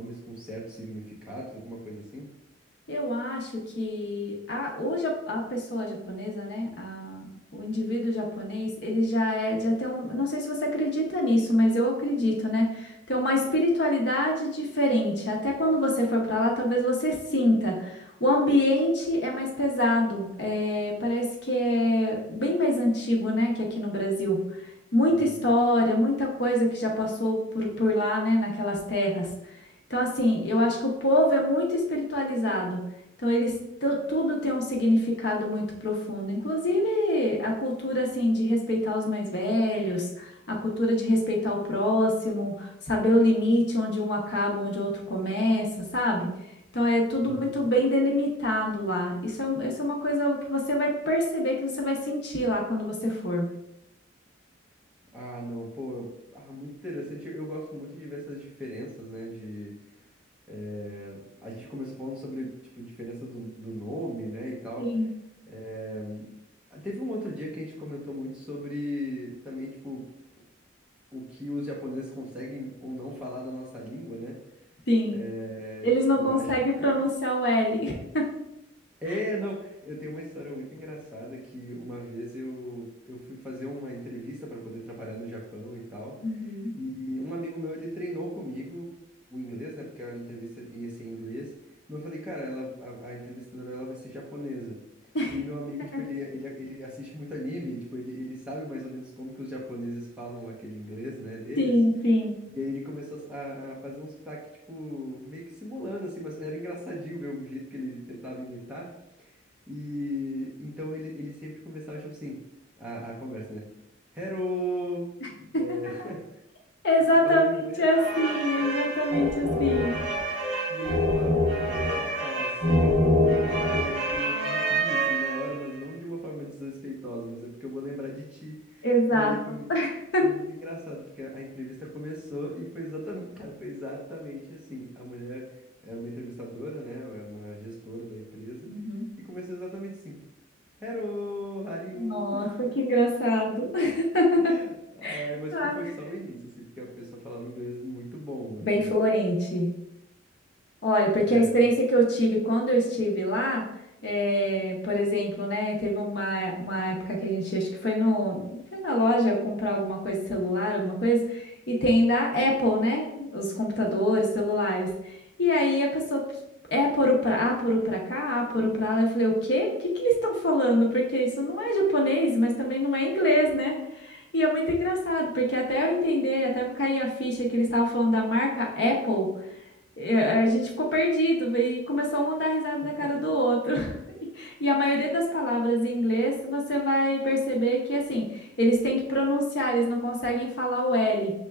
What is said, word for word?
Talvez com certos significados, alguma coisa assim? Eu acho que a, hoje a, a pessoa japonesa, né, a, o indivíduo japonês, ele já é, já tem um, eu não sei se você acredita nisso, mas eu acredito, né? Tem uma espiritualidade diferente. Até quando você for para lá, talvez você sinta. O ambiente é mais pesado, é, parece que é bem mais antigo, né, que aqui no Brasil. Muita história, muita coisa que já passou por, por lá, né, naquelas terras. Então, assim, eu acho que o povo é muito espiritualizado. Então, eles tudo tem um significado muito profundo. Inclusive, a cultura, assim, de respeitar os mais velhos, a cultura de respeitar o próximo, saber o limite onde um acaba, onde o outro começa, sabe? Então, é tudo muito bem delimitado lá. Isso é, isso é uma coisa que você vai perceber, que você vai sentir lá quando você for. Ah, não, pô, ah, muito interessante. Eu, eu gosto muito de ver essas diferenças, né? De, é, a gente começou falando sobre, tipo, diferença do, do nome, né, e tal. Sim. É, teve um outro dia que a gente comentou muito sobre também, tipo, o que os japoneses conseguem ou não falar da nossa língua, né? Sim. É, Eles não eu acho. conseguem pronunciar o L. É, não, eu tenho uma história muito engraçada que uma vez eu, eu fui fazer uma entrevista para poder trabalhar no Japão e tal, Uhum. e um amigo meu, ele treinou comigo o inglês, né, porque a entrevista ia ser em inglês, mas eu falei, cara, ela, a, a entrevistadora, ela vai ser japonesa. E meu amigo, tipo, ele, ele, ele assiste muito anime, tipo, ele, ele sabe mais ou menos como que os japoneses falam aquele inglês, né, deles. Sim, sim. E aí ele começou a, a fazer um sotaque, tipo, meio que simulando, assim, mas era engraçadinho ver o jeito que ele tentava imitar. E então ele, ele sempre começava, tipo assim, a, a conversa, né? Hello! É, falando Exatamente inglês. assim, exatamente assim. E ele falava, falava, falava sério, é, eu, eu ri, assim, na hora, mas não de uma forma desrespeitosa, mas é porque eu vou lembrar de ti. E aí foi, Exato. muito- foi muito engraçado, porque a entrevista começou e foi exatamente, cara, foi exatamente assim. A mulher era uma entrevistadora, né? Era uma gestora da empresa, Uhum. e começou exatamente assim. Hello, Hariu! Nossa, que engraçado. Ah, mas tipo, foi só no início, assim, porque a pessoa falava inglês muito bom, Bem assim. fluente. Olha, porque a É. experiência que eu tive quando eu estive lá, é, por exemplo, né, teve uma, uma época que a gente acho que foi no, foi na loja comprar alguma coisa celular, alguma coisa, e tem da Apple, né? Os computadores, celulares. E aí a pessoa é por o pra, ah, por o pra cá, ah, por o pra lá. Eu falei, o quê? O que que eles estão falando? Porque isso não é japonês, mas também não é inglês, né? E é muito engraçado, porque até eu entender, até eu cair a ficha que eles estavam falando da marca Apple, é, a gente ficou perdido e começou um a dar risada na cara do outro. E a maioria das palavras em inglês você vai perceber que assim, eles têm que pronunciar, eles não conseguem falar o L.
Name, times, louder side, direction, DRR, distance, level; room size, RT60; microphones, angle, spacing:
voice 1, 0.0-2.3 25.1-25.5 47.2-47.7 55.1-59.7 60.5-64.9 65.5-66.2 66.7-70.1 71.1-74.4 75.1-75.9 76.2-76.5 79.0-86.5 86.7-88.9 89.3-91.5 91.9-94.8 95.3-101.7 102.5-108.9 109.2-109.3 109.7-112.4 112.8-113.6 114.1-116.4 117.0-117.9 120.7-128.9 129.1-129.7 130.2-135.5 135.8-138.7 139.2-140.2 140.8-142.8 144.4-144.7 145.0-148.9 151.2-151.6 182.8-183.3, equal, 5° right, -5 dB, 0.8 m, -37 dB
voice 2, 2.9-3.5 3.8-24.4 24.9-29.3 29.9-32.8 33.2-33.5 33.8-46.3 46.7-53.4 64.8-65.1 74.9-75.2 75.8-78.3 86.2-86.7 95.1-95.3 95.9-96.0 101.6-102.4 115.5-116.1 116.8-119.9 128.8-129.3 129.7-130.3 138.7-139.1 142.0-144.5 145.0-145.2 145.5-145.8 148.6-149.7 150.8-153.7 154.0-166.3 166.7-179.3 180.0-183.9 184.3-191.3, equal, 55° left, 0 dB, 0.7 m, -25 dB
sound 1, 117.9-125.8, equal, 60° right, 1.3 m, -26 dB
6.5 x 3.1 x 2.3 m, 0.84 s
head